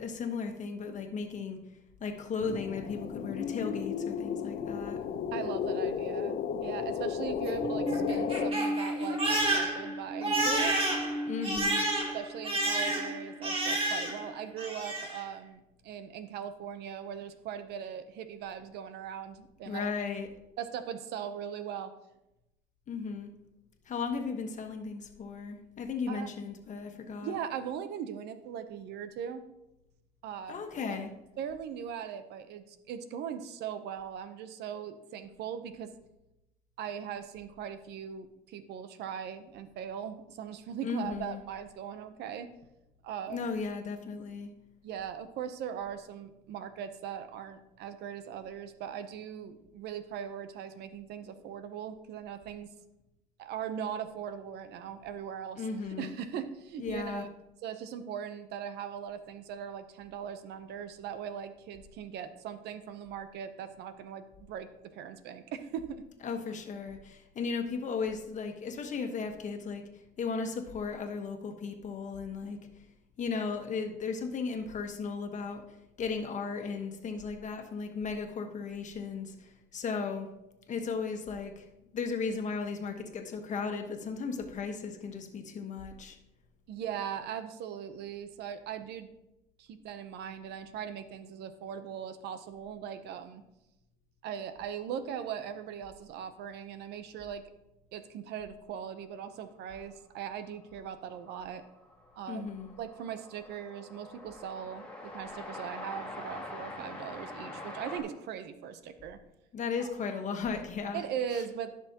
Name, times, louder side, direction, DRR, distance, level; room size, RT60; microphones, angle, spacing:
voice 1, 0.0-1.6 2.0-5.0 11.3-11.9 19.7-20.3 22.9-23.3 23.9-27.3 30.5-31.1 40.8-41.4 43.3-44.5 55.6-56.1 56.8-57.2 66.2-69.8 70.2-72.6 73.2-75.6 76.0-80.3 80.7-81.7 81.9-86.2 102.3-102.7 109.5-111.0 111.3-111.4, left 5 dB, 45° left, 4 dB, 1.3 m, -36 dB
sound 1, 2.4-8.5, left 8 dB, 60° left, 0.7 m, -34 dB
voice 2, 5.3-10.8 12.1-19.9 20.6-21.9 26.1-26.3 27.2-29.4 30.2-30.6 30.9-31.0 31.4-35.9 36.8-42.5 43.0-43.4 44.8-52.7 53.4-55.7 56.0-57.3 57.6-66.0 86.7-89.1 89.6-93.4 94.2-97.4 97.9-101.6 102.2-102.5 102.8-109.2 109.8-109.9 110.9-111.7, right 8 dB, 80° right, 10 dB, 0.8 m, -40 dB
Crying sobbing, 7.3-14.3 14.6-15.2, right 1 dB, 35° right, 2.1 m, -30 dB
Train, 100.6-100.7 100.9-108.0, left 2 dB, 5° left, 2.2 m, -44 dB
14.5 x 6.1 x 2.9 m, 0.92 s
cardioid pair, 110°, 17 cm